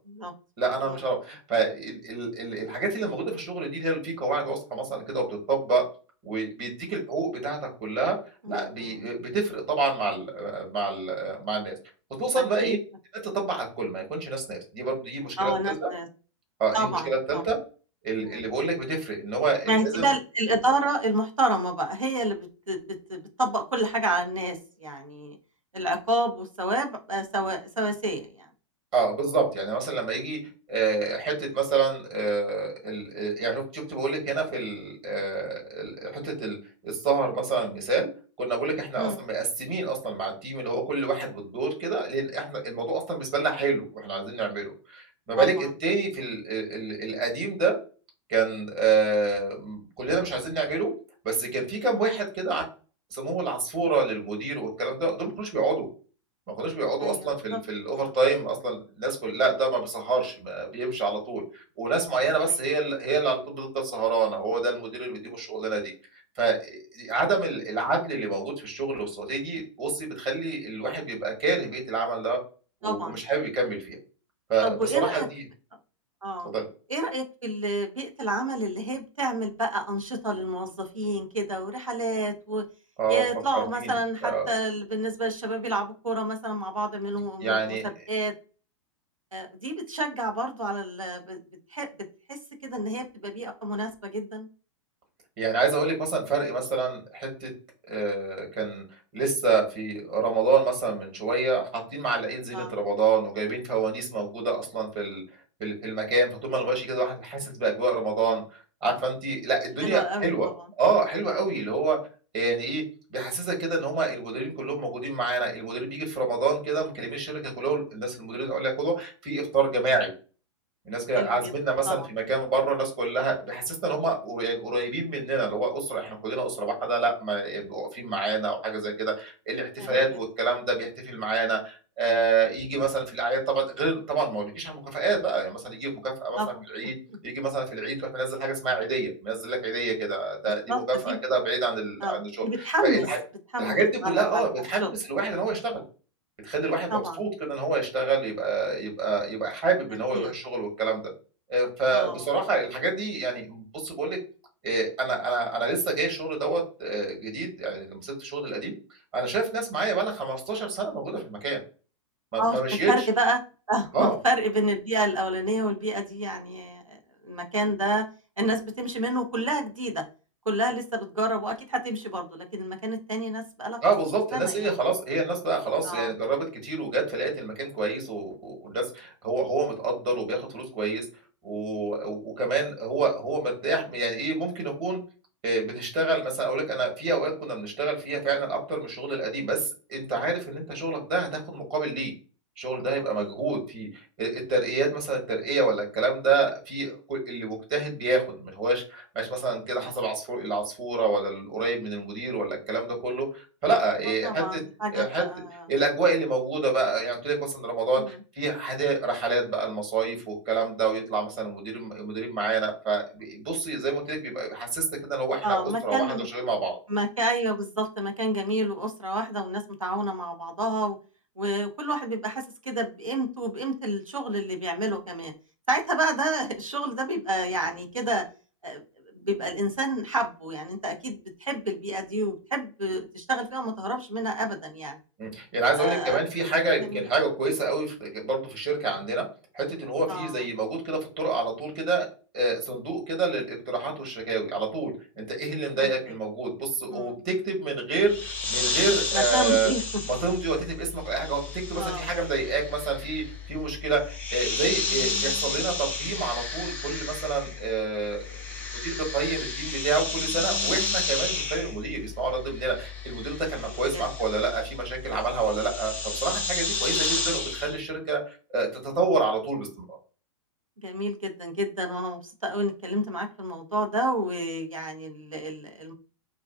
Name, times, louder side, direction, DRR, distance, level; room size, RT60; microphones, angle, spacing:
voice 1, 0.6-5.8 6.2-8.2 8.5-11.7 12.2-12.8 13.3-15.9 16.6-17.6 18.0-20.1 28.9-30.4 30.7-36.6 36.8-38.1 38.4-47.8 48.3-50.9 51.2-52.7 53.1-55.9 56.5-65.9 66.4-72.4 72.8-74.0 74.5-75.4 76.4-76.7 83.0-83.2 83.5-84.0 84.2-84.5 87.4-87.9 95.4-97.5 97.9-98.8 99.1-105.2 105.6-108.4 108.8-110.5 110.8-112.0 112.3-112.8 113.1-120.1 120.8-136.4 136.7-136.9 137.2-143.2 143.6-145.8 146.4-151.1 151.5-154.2 154.6-158.7 159.1-161.6 162.3-162.9 163.9-164.1 173.8-181.1 181.4-185.0 185.4-192.1 192.6-204.6 204.9-205.2 205.7-216.8 235.2-239.2 239.5-242.1 242.3-249.7 250.0-251.4 251.7-258.3 258.6-270.0, right 3 dB, 30° right, 0 dB, 1.1 m, -27 dB
voice 2, 8.4-9.1 12.6-12.8 15.4-16.1 16.7-17.4 18.2-18.4 19.7-25.4 25.7-28.5 39.0-39.2 45.3-45.5 51.9-52.1 57.0-57.6 62.4-62.6 72.8-73.2 74.6-75.3 76.2-76.5 76.9-82.6 83.1-88.3 89.3-91.4 91.7-91.9 92.3-94.5 102.5-102.7 109.8-110.3 121.2-121.5 121.8-122.1 129.8-130.0 136.4-136.6 137.1-137.2 140.4-141.2 142.0-142.1 142.4-143.1 143.5-144.4 144.8-144.9 146.7-147.2 150.1-150.3 151.9-152.2 162.4-162.6 162.9-163.4 163.7-167.0 167.2-168.1 168.4-170.0 170.5-173.8 174.3-174.7 175.8-176.1 193.2-193.3 199.8-199.9 204.2-205.6 208.0-208.1 215.4-216.2 216.9-221.0 221.4-225.3 225.7-228.2 228.6-228.8 229.1-235.0 235.7-236.2 236.8-237.1 240.1-240.4 245.8-245.9 246.9-247.2 249.1-249.8 251.8-252.1 263.6-264.0 270.8-275.9, right 1 dB, 90° right, 4 dB, 0.6 m, -29 dB
sound 1, 248.1-257.8 258.0-267.8, left 4 dB, 10° left, 0.5 m, -31 dB
2.4 x 2.2 x 2.3 m, 0.35 s
figure-of-eight pair, 105°, 17 cm